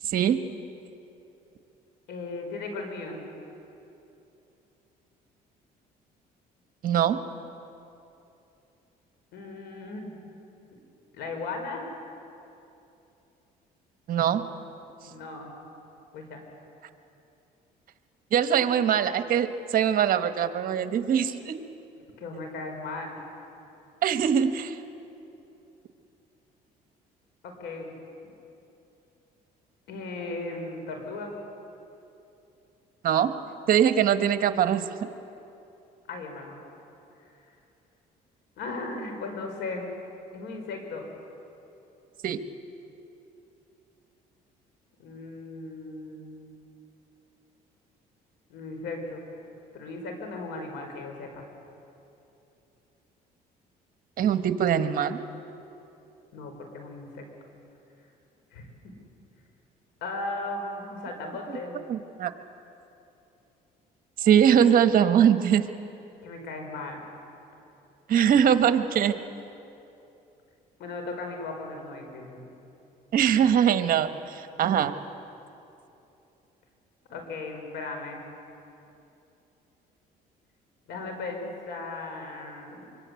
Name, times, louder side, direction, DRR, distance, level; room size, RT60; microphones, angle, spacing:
voice 1, 2.1-3.2 9.3-10.1 11.1-11.9 15.1-15.5 16.1-16.4 22.2-23.2 27.4-27.9 29.9-31.4 36.1-36.6 38.6-39.9 40.3-41.0 45.0-46.5 48.5-49.2 49.7-51.4 56.3-57.2 58.5-58.7 60.0-61.8 66.2-67.0 70.8-72.5 77.1-78.2 80.9-82.9, left 3 dB, 80° left, 4 dB, 5.3 m, -36 dB
voice 2, 6.8-7.2 14.1-14.4 18.3-21.6 24.0-24.8 33.0-33.3 33.7-34.8 42.2-42.4 54.2-55.2 61.9-62.3 64.2-65.6 68.1-69.2 73.1-74.9, right 9 dB, 60° right, 9 dB, 1.3 m, -22 dB
25.0 x 24.0 x 8.5 m, 2.8 s
cardioid pair, 110°, 17 cm